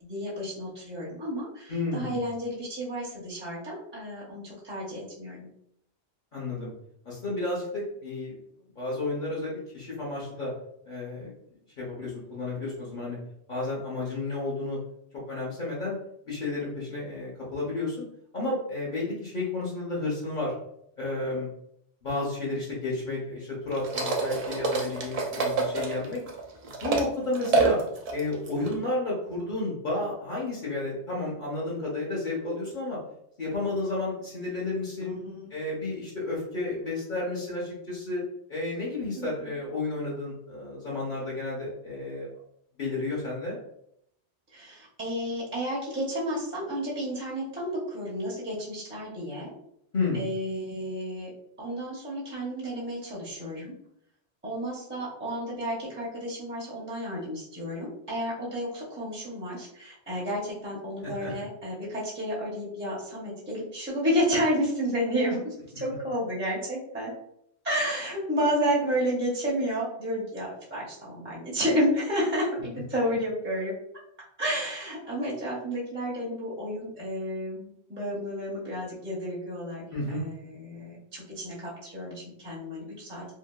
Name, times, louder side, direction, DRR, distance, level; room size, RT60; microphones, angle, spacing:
voice 1, 0.0-5.5 35.0-35.5 39.2-39.5 44.5-49.5 50.1-51.3 51.6-53.7 54.4-67.1 67.6-73.7 74.4-83.3, equal, 15° right, -6 dB, 0.6 m, -31 dB
voice 2, 1.7-2.2 6.3-6.7 7.0-8.3 8.8-10.5 10.8-11.3 11.8-13.2 13.5-14.8 15.1-16.0 16.3-18.1 18.3-20.5 21.0-21.5 22.0-26.2 26.6-27.8 28.1-33.0 33.4-35.2 35.5-38.2 38.5-42.3 42.8-43.6 49.9-50.2 61.0-61.3 79.9-80.3, left 2 dB, 50° left, -5 dB, 0.8 m, -32 dB
sound 1, 23.7-27.1 27.3-28.7, right 3 dB, 60° right, 0.4 m, -27 dB
2.7 x 2.3 x 2.2 m, 0.73 s
omnidirectional pair, 1.1 m